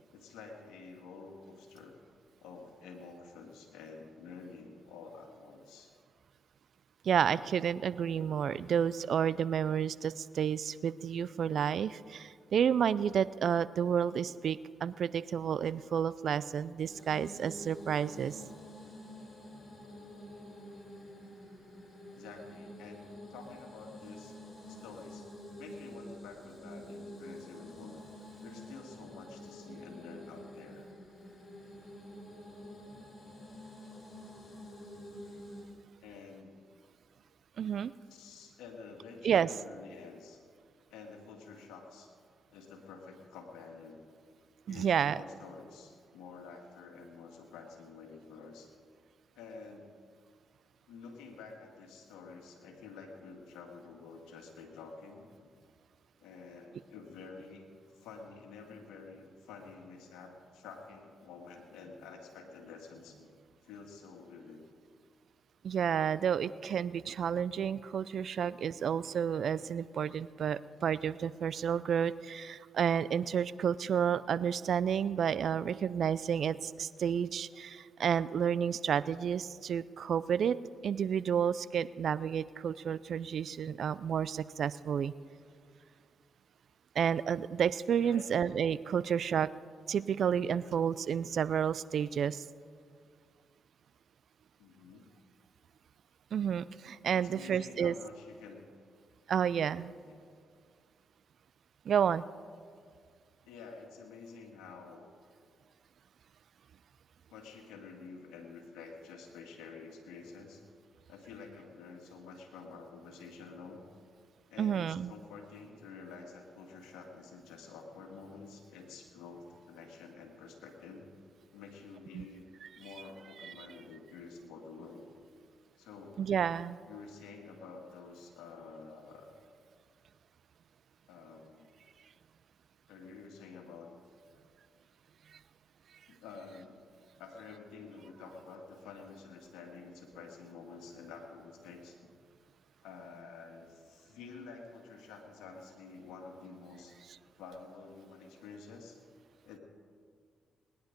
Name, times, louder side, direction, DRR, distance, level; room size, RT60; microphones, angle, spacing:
voice 1, 0.1-2.0 2.4-5.9 22.1-24.4 24.7-25.3 25.6-28.0 28.4-30.9 36.0-36.6 38.1-40.4 40.9-42.1 42.5-44.0 44.7-48.7 49.3-49.9 50.9-55.5 56.2-63.3 63.6-64.6 68.3-68.4 88.0-88.3 88.9-89.1 94.6-95.1 97.1-98.7 100.1-100.3 103.4-105.1 107.3-110.6 111.1-113.8 114.5-121.1 121.5-122.5 122.7-125.1 125.8-126.2 126.9-129.3 131.1-131.7 132.9-133.9 136.1-136.8 137.2-142.1 142.8-147.0 147.4-149.0 149.4-149.6, left 4 dB, 85° left, 3 dB, 1.9 m, -50 dB
voice 2, 7.0-18.4 37.6-37.9 39.2-39.5 44.7-45.2 65.6-80.6 80.8-85.1 87.0-89.5 89.9-92.4 96.3-97.9 99.3-99.9 101.9-102.2 114.6-115.1 122.1-122.2 123.4-123.5 126.2-126.8, right 8 dB, 65° right, 18 dB, 0.4 m, -31 dB
sound 1, 16.8-35.8, left 1 dB, 50° left, 5.0 m, -49 dB
20.0 x 10.5 x 5.2 m, 2.1 s
supercardioid pair, 50°, 0 cm